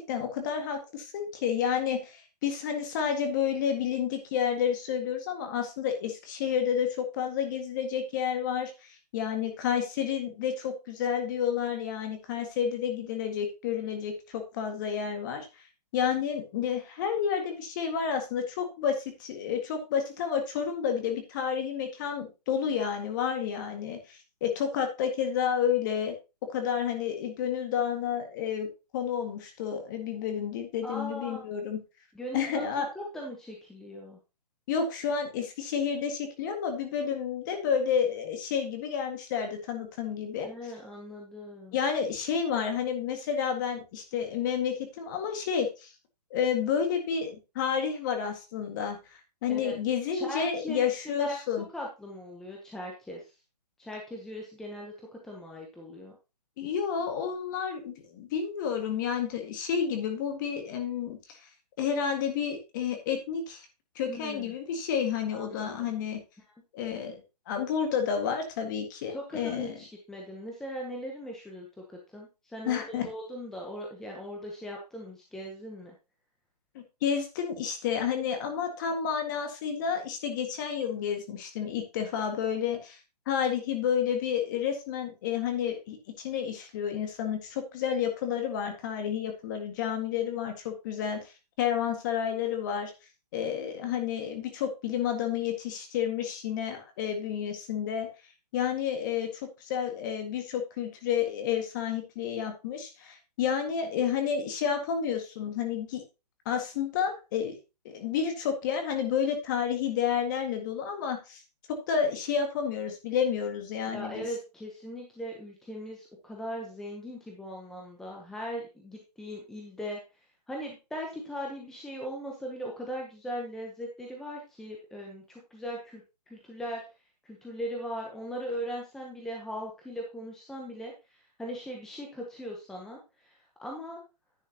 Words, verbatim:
Gerçekten o kadar haklısın ki yani biz, hani, sadece böyle bilindik yerleri söylüyoruz ama aslında Eskişehir'de de çok fazla gezilecek yer var. Yani Kayseri de çok güzel diyorlar. Yani Kayseri'de de gidilecek, görülecek çok fazla yer var. Yani, eee, her yerde bir şey var aslında. Çok basit, eee, çok basit ama Çorum'da bile bir tarihi mekân dolu yani, var yani. E, Tokat'ta keza öyle. O kadar, hani, eee, Gönül Dağı'na, eee, konu olmuştu, eee, bir bölümde. İzledin mi A! bilmiyorum. Gönül Dağı A Tokat'ta mı çekiliyor? Yok, şu an Eskişehir'de çekiliyor ama bir bölümde, böyle, eee, şey gibi gelmişlerdi, tanıtım He, gibi. anladım. Yani, şey var, hani, mesela ben, işte, memleketim ama şey, eee, böyle bir tarih var aslında. Hani, Evet. gezince Çerkezliler yaşıyorsun. Tokatlı mı oluyor? Çerkez. Çerkez yöresi genelde Tokat'a mı ait oluyor? Yo, onlar bi bilmiyorum, yani, t şey gibi, bu bir, emm, herhâlde bir, eee, etnik köken Hımm. gibi bir şey, hani, o da, Anladım. hani, Hı hı. eee, a burada da var tabii ki. Tokat'a da hiç Eee gitmedim. Mesela neleri meşhurdur Tokat'ın? Sen orada doğdun da or ya, orada şey yaptın mı, hiç gezdin mi? Gezdim, işte, hani, ama tam manasıyla, işte, geçen yıl gezmiştim ilk defa. Böyle, tarihi, böyle, bir resmen, eee, hani, i içine işliyor insanın. Çok güzel yapıları var, tarihi yapıları, camileri var çok güzel, kervansarayları var. Eee, hani, birçok bilim adamı yetiştirmiş yine, eee, bünyesinde. Yani, eee, çok güzel, eee, birçok kültüre ev sahipliği yapmış. Yani, eee, hani, şey yapamıyorsun, hani, gi aslında, eee, eee, birçok yer, hani, böyle tarihi değerlerle dolu ama çok da şey yapamıyoruz, bilemiyoruz Ya, yani biz. evet, kesinlikle ülkemiz o kadar zengin ki bu anlamda. Her gittiğin ilde, hani, belki tarihi bir şey olmasa bile o kadar güzel lezzetleri var ki, emm, çok güzel kül kültürler kültürleri var. Onları öğrensen bile, halkıyla konuşsan bile, hani, şey, bir şey katıyor sana ama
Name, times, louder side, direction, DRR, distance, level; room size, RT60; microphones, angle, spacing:
voice 1, 0.0-8.7 9.1-15.5 15.9-26.2 26.5-28.7 28.9-31.8 32.3-32.9 34.7-40.5 41.7-45.9 46.3-49.0 49.4-51.7 56.6-61.4 61.8-63.7 64.0-66.2 66.7-69.8 72.7-73.1 76.8-83.0 83.3-92.9 93.3-98.1 98.5-99.3 99.6-106.0 106.5-107.6 107.9-111.4 111.7-114.3, left 7 dB, 30° left, 5 dB, 1.9 m, -30 dB
voice 2, 30.8-31.4 32.1-32.7 32.9-34.2 40.4-41.8 49.5-49.7 50.1-51.4 51.7-53.2 53.8-54.9 55.2-56.1 64.1-64.5 65.3-65.9 69.1-75.9 113.9-120.0 120.5-126.0 126.3-126.8 127.2-134.0, equal, ahead, 0 dB, 0.9 m, -39 dB
10.5 x 9.3 x 2.9 m, 0.28 s
hypercardioid pair, 160°, 21 cm